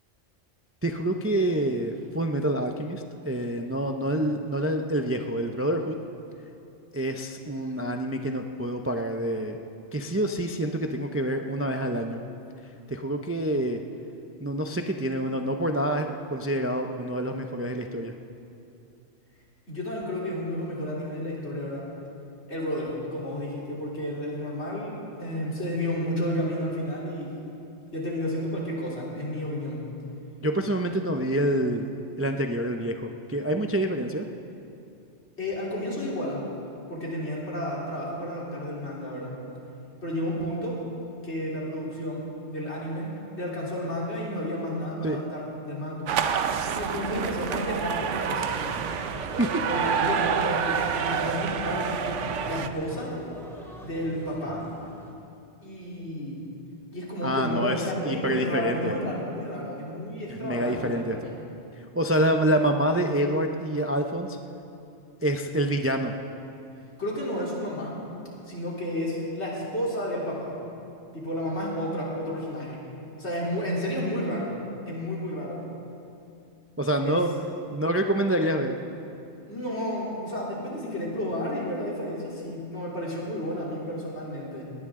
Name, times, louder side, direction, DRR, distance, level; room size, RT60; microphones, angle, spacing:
voice 1, 0.8-6.0 6.9-9.6 9.9-12.2 12.9-13.8 14.4-18.1 30.4-31.9 32.2-34.3 45.0-45.2 49.4-49.6 57.2-57.8 58.0-58.9 60.3-61.2 61.9-64.4 65.2-66.1 76.8-77.3 77.7-78.8, right 1 dB, 15° right, 4 dB, 0.5 m, -27 dB
voice 2, 19.7-21.9 22.5-27.3 27.9-30.0 35.4-36.4 36.9-39.4 40.0-40.8 41.2-46.2 46.8-48.9 49.2-49.4 49.7-53.1 53.8-54.6 55.6-56.4 56.9-61.4 67.0-68.0 68.5-70.5 71.1-72.8 73.2-74.5 74.9-75.6 77.0-77.2 79.5-84.7, equal, 70° left, -5 dB, 3.7 m, -31 dB
sound 1, 46.1-52.7, right 7 dB, 90° right, 1.0 m, -28 dB
sound 2, 48.0-55.1, equal, ahead, 2.6 m, -42 dB
20.0 x 18.0 x 3.7 m, 2.7 s
omnidirectional pair, 1.2 m